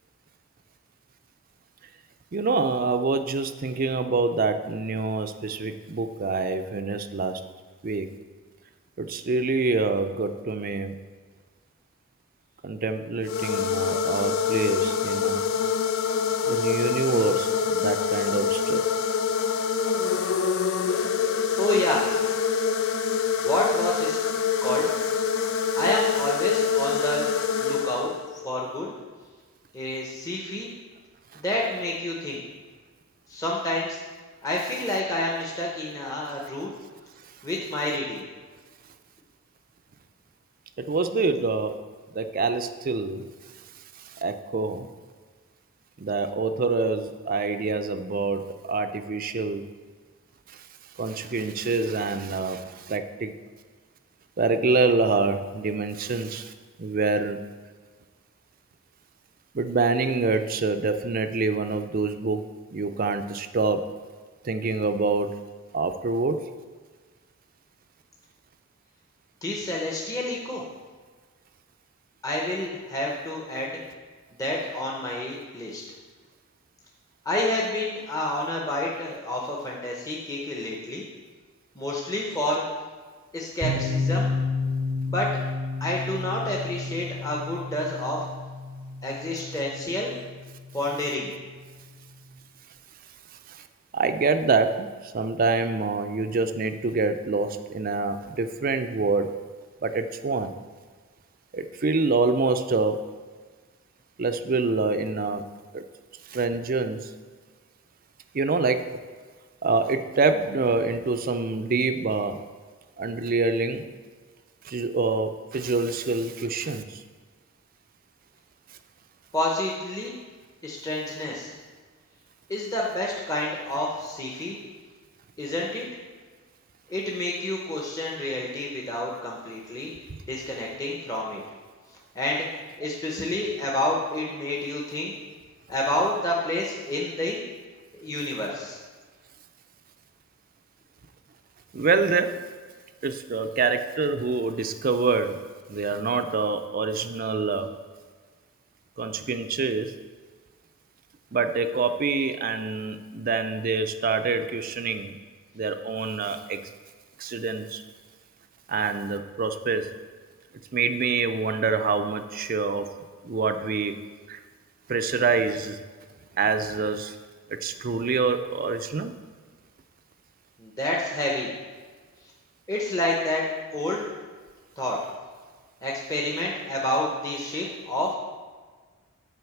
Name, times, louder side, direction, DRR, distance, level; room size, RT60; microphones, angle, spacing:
voice 1, 2.3-7.4 7.8-8.1 9.0-10.9 12.6-15.4 16.4-18.8 31.3-31.4 40.8-41.8 42.1-43.2 44.2-44.9 46.0-49.7 51.0-53.4 54.4-56.5 56.8-57.4 59.5-62.4 62.7-63.9 64.4-65.4 65.7-66.4 93.9-99.4 99.8-100.5 101.5-103.0 104.2-105.4 105.7-105.8 106.3-107.1 108.3-108.9 109.6-112.4 113.0-113.8 114.6-117.0 130.1-130.2 141.7-142.4 143.0-145.4 145.7-147.7 149.0-149.9 151.3-155.2 155.6-156.6 157.2-157.8 158.7-159.9 160.7-162.9 163.2-164.0 164.3-164.4 164.9-165.8 166.4-167.2 167.5-169.1, right 4 dB, 45° right, 9 dB, 0.5 m, -26 dB
sound 1, 13.2-28.4, left 6 dB, 85° left, 0.4 m, -25 dB
voice 2, 21.6-22.1 23.4-24.2 24.6-24.9 25.7-27.3 27.6-28.9 29.7-30.7 31.4-32.4 33.3-34.0 34.4-36.7 37.4-38.2 69.4-70.7 72.2-73.7 74.4-75.8 77.2-81.0 81.7-82.6 83.3-84.3 85.1-85.3 85.8-88.2 89.0-90.1 90.7-91.3 119.3-120.1 120.6-121.5 122.5-124.6 125.4-125.9 126.9-129.9 130.2-131.4 132.1-132.5 132.8-135.1 135.7-137.4 137.9-138.8 170.6-171.5 172.7-174.1 174.8-175.0 175.8-178.1, left 1 dB, 15° left, -3 dB, 0.9 m, -29 dB
sound 2, 83.6-91.3, left 3 dB, 60° left, 3.0 m, -31 dB
7.8 x 5.0 x 7.0 m, 1.5 s
head